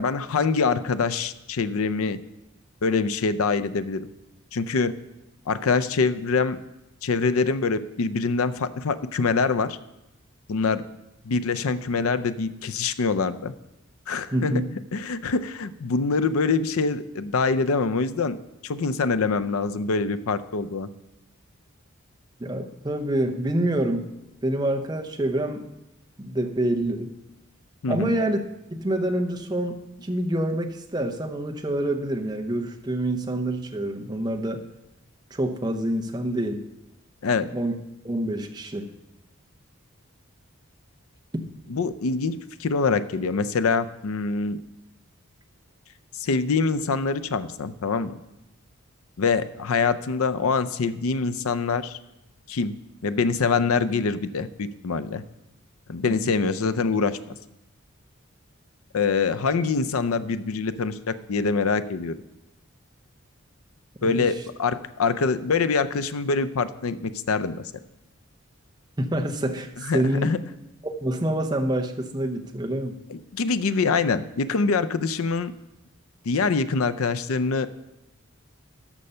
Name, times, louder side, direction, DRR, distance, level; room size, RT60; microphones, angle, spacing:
voice 1, 0.0-2.2 2.8-4.1 4.5-4.9 5.5-6.6 7.0-9.8 10.5-10.8 11.3-13.5 14.1-14.6 14.9-18.4 18.6-20.9 27.8-28.1 37.2-37.5 41.7-44.6 46.1-48.1 49.2-52.0 52.5-52.8 53.0-55.2 55.9-57.4 58.9-62.1 64.0-67.6 69.9-70.4 73.1-75.5 76.3-77.7, left 4 dB, 80° left, 13 dB, 0.5 m, -24 dB
voice 2, 14.3-14.6 22.4-24.1 24.4-25.7 26.2-27.1 27.9-28.4 28.7-34.6 35.3-36.6 37.5-37.7 38.0-38.9 41.3-41.4 56.1-56.3 64.0-64.3 69.0-70.3 70.8-73.0, right 1 dB, 20° right, 3 dB, 0.7 m, -27 dB
13.5 x 5.4 x 5.6 m, 0.92 s
head